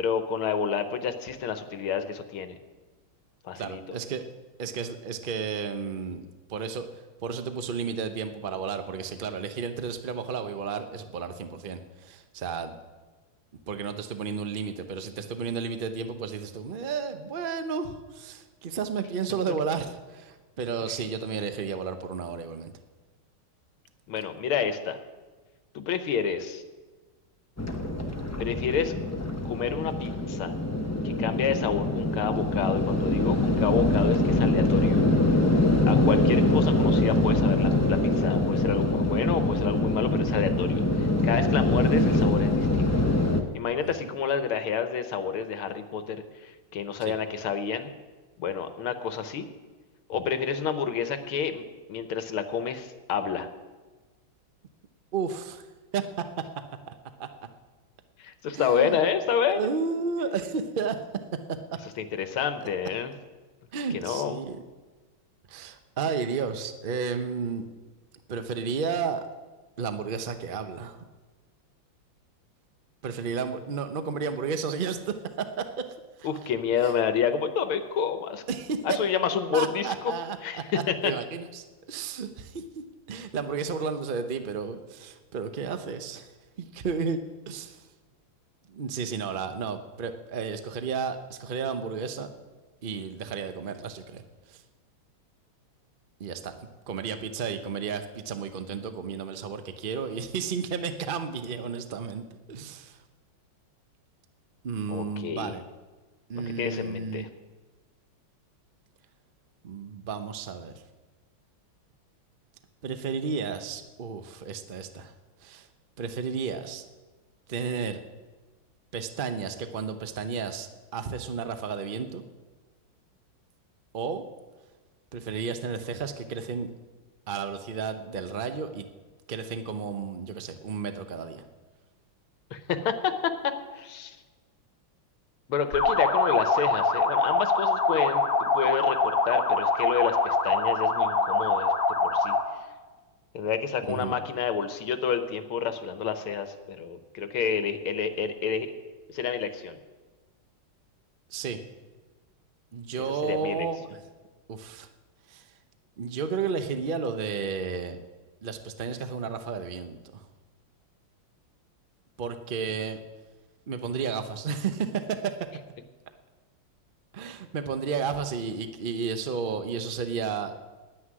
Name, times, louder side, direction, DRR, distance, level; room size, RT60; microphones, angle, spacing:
voice 1, 0.0-2.6 3.4-3.8 20.9-21.0 24.1-25.0 25.8-26.6 28.4-28.9 29.5-30.5 31.0-35.4 35.9-42.9 43.5-47.9 48.4-49.5 50.1-51.6 51.9-53.5 58.2-59.7 62.0-63.1 63.9-64.4 76.2-78.4 78.8-80.1 80.4-80.6 80.9-81.1 104.9-105.5 106.4-107.3 132.5-134.2 135.5-141.7 142.0-142.4 143.3-148.7 149.1-149.8 153.2-153.7 162.7-162.8, left 7 dB, 85° left, 9 dB, 1.8 m, -29 dB
voice 2, 3.6-4.2 4.6-6.2 6.5-6.9 7.2-12.8 13.7-22.7 43.8-44.1 47.0-47.2 55.1-55.7 55.9-56.2 56.9-57.0 57.2-57.3 58.5-59.0 59.5-61.0 62.6-62.7 63.7-64.6 65.5-67.6 68.3-69.2 69.8-71.0 73.0-75.7 76.2-76.3 76.8-76.9 78.5-79.0 79.5-86.3 86.6-87.2 87.5-87.8 88.7-92.3 92.8-94.2 94.5-94.6 96.2-96.6 96.9-103.0 104.6-105.6 106.3-107.3 109.6-110.7 112.8-115.1 115.4-115.7 116.0-116.8 117.5-118.0 118.9-122.2 123.9-124.2 125.1-126.7 127.3-128.9 129.3-131.4 143.9-144.2 151.3-151.6 152.7-154.0 154.5-154.9 155.3-155.4 156.0-158.0 158.4-160.2 162.2-163.0 163.7-165.3 167.1-170.5, right 6 dB, 60° right, 9 dB, 0.5 m, -32 dB
sound 1, 27.6-43.4, left 1 dB, 20° left, 0.4 m, -24 dB
sound 2, 135.7-142.5, left 4 dB, 45° left, 1.3 m, -24 dB
9.8 x 9.5 x 9.5 m, 1.3 s
omnidirectional pair, 2.3 m